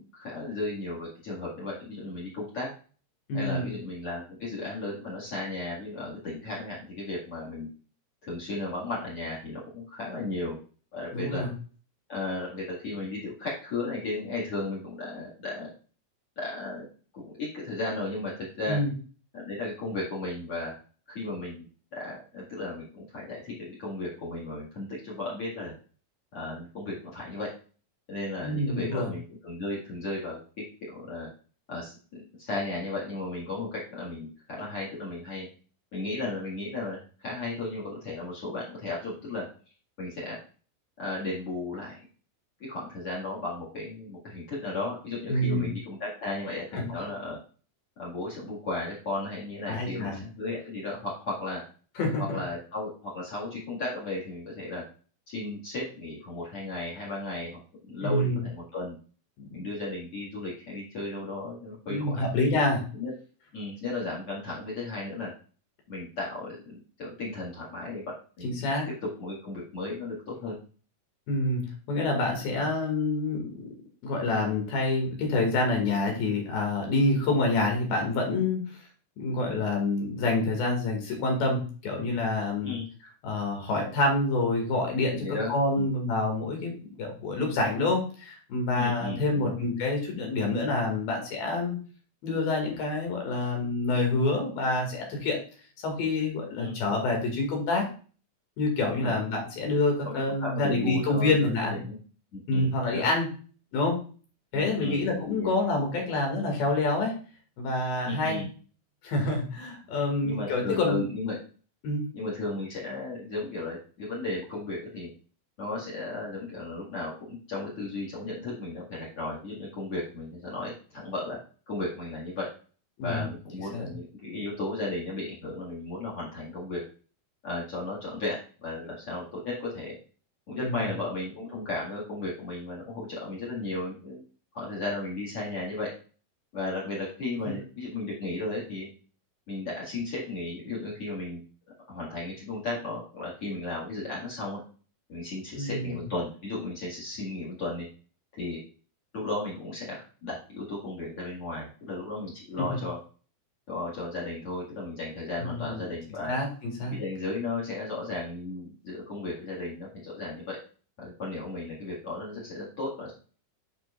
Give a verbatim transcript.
Khá là rơi nhiều về cái trường hợp như vậy. Ví dụ như mình đi công tác, hay là ví dụ Ừm. mình làm những cái dự án lớn mà nó xa nhà, ví dụ ở cái tỉnh khác chẳng hạn, thì cái việc mà mình thường xuyên là vắng mặt ở nhà thì nó cũng khá là nhiều. Và đặc biệt Đúng là, rồi. ờ, đặc biệt là khi mình đi tiếp khách khứa này kia, ngày thường mình cũng đã đã đã cũng ít cái thời gian rồi, nhưng mà thực ra, Ừm. ờ, đấy là cái công việc của mình. Và khi mà mình đã ờ, tức là mình cũng phải giải thích được cái công việc của mình và mình phân tích cho vợ biết là, ờ, công việc nó phải như vậy. Cho nên là những cái Ừm, việc đúng đó rồi. mình cũng thường rơi thường rơi vào cái kiểu là, ờ, x xa nhà như vậy. Nhưng mà mình có một cách là mình khá là hay, tức là mình hay mình nghĩ là là mình nghĩ là là khá hay thôi, nhưng mà có thể là một số bạn có thể áp dụng. Tức là mình sẽ, ờ, đền bù lại cái khoảng thời gian đó bằng một cái một cái hình thức nào đó. Ví dụ như khi mà mình Ừm. đi công tác xa như vậy á, thì mình nói là, ờ, ờ, bố sẽ mua quà cho con hay như thế này, Ái khi mình chà! sắp cưới hay cái gì đó. Hoặc hoặc là hoặc là sau hoặc là sau cái chuyến công tác đó về thì mình có thể là xin sếp nghỉ khoảng một hai ngày, hai ba ngày, hoặc lâu thì có Ừm. thể một tuần. Mình đưa gia đình đi du lịch hay đi chơi đâu đó cho nó khuây Ừm, khỏa. hợp lý nha. Thứ nhất ừm, thứ nhất là giảm căng thẳng, cái thứ hai nữa là mình tạo, ừm, cho tinh thần thoải mái để bắt Chính mình xác. tiếp tục một cái công việc mới nó được tốt hơn. Ừm, có nghĩa là bạn sẽ, ưm, gọi là, thay cái thời gian ở nhà ấy thì, ờ, đi không ở nhà thì bạn vẫn, gọi là, dành thời gian dành sự quan tâm, kiểu như là, Ừm. ờ, hỏi thăm rồi gọi điện cho Thì các đó, ừm. con vào mỗi cái, kiểu, buổi lúc rảnh, đúng không? Ừm, Và ừm, thêm đúng một rồi. cái chút nữa điểm nữa là bạn sẽ đưa ra những cái, gọi là, lời hứa và sẽ thực hiện sau khi, gọi là, Ừm. trở về từ chuyến công tác. Như kiểu Đúng như rồi. là bạn sẽ đưa các, Có cái ơ, phương pháp mà gia đền đình đi bù công cho viên cho chẳng gia hạn, đình ấy. Ừm, ừm, ừm, hoặc là đi đó. ăn, đúng không? Thế thì mình Ừm, nghĩ là cũng ừm. có là một cách làm rất là khéo léo ấy, và Ừm, hay. ừm. Ờm, Nhưng mà kiểu, chứ thường còn thường nhưng mà ừm. nhưng mà thường mình sẽ, giống kiểu là, cái vấn đề về công việc á thì nó sẽ, giống kiểu là, lúc nào cũng trong cái tư duy, trong cái nhận thức mình nó phải rạch ròi. Ví dụ như công việc mình sẽ nói thẳng vợ là công việc của mình là như vậy, và Ừm, mình cũng chính muốn xác. là những cái yếu tố gia đình nó bị ảnh hưởng là mình muốn là hoàn thành công việc, ờ, cho nó trọn vẹn và làm sao tốt nhất có thể. Cũng rất may là Ừm. vợ mình cũng thông cảm cho công việc của mình và nó cũng hỗ trợ mình rất là nhiều những khoảng thời gian mà mình đi xa nhà như vậy. Và đặc biệt là khi mà ví dụ mình được nghỉ rồi ấy, thì mình đã xin sếp nghỉ. Ví dụ như khi mà mình, ờ, hoàn thành cái chuyến công tác đó, hoặc là khi mình làm một cái dự án đó xong á, thì mình xin s sếp nghỉ một Ừm. tuần. Ví dụ mình sẽ x xin nghỉ một tuần đi, thì lúc đó mình cũng sẽ đặt cái yếu tố công việc ra bên ngoài, tức là lúc đó mình chỉ lo cho cho cho gia đình thôi, tức là mình dành thời gian hoàn toàn cho Ừm, gia đình. chính Và xác, chính xác. cái ranh giới nó sẽ rõ ràng giữa công việc với gia đình, nó phải rõ ràng như vậy. Và cái quan điểm của mình là cái việc đó nó rất sẽ rất tốt và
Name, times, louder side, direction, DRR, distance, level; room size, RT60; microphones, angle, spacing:
voice 1, 0.0-2.7 3.3-7.7 8.2-10.6 10.9-11.5 12.1-15.7 16.4-16.9 17.1-18.8 19.3-20.7 21.1-25.7 26.3-27.5 28.1-30.4 30.8-31.3 31.7-32.2 32.5-35.5 35.9-39.5 40.0-40.4 41.0-42.0 42.6-47.4 48.0-51.6 52.3-54.8 55.3-59.0 59.5-62.3 62.9-63.1 63.5-65.3 65.9-68.0 68.4-68.6 69.2-70.6 82.6-82.9 85.2-85.9 88.8-89.5 96.6-96.8 98.9-99.2 100.0-102.0 102.3-103.1 104.5-105.5 108.0-108.5 110.2-111.4 112.1-115.1 115.6-121.4 121.7-122.5 123.0-126.8 127.4-128.4 128.6-129.9 130.5-134.2 134.5-135.9 136.5-138.9 139.5-141.4 141.9-144.6 145.1-147.9 148.4-148.6 149.1-153.0 153.7-156.3 156.9-160.6 161.0-163.1, left 2 dB, 45° left, -3 dB, 2.6 m, -35 dB
voice 2, 3.3-3.6 11.1-11.5 18.7-18.9 28.4-29.1 45.3-45.7 46.7-46.8 49.7-50.2 52.0-52.4 58.0-58.4 59.5-59.6 61.9-62.8 68.4-68.9 71.3-73.7 74.0-78.8 79.2-82.8 83.2-91.8 92.2-95.4 95.8-97.9 98.6-101.8 102.5-103.3 103.7-104.0 104.5-107.1 107.6-108.4 109.0-111.0 111.8-112.1 123.0-123.3 123.7-123.9 130.6-130.8 145.6-146.0 152.6-152.8 155.4-155.9 156.3-157.0, left 2 dB, 85° left, 2 dB, 4.0 m, -27 dB
9.3 x 6.0 x 2.5 m, 0.38 s
omnidirectional pair, 4.1 m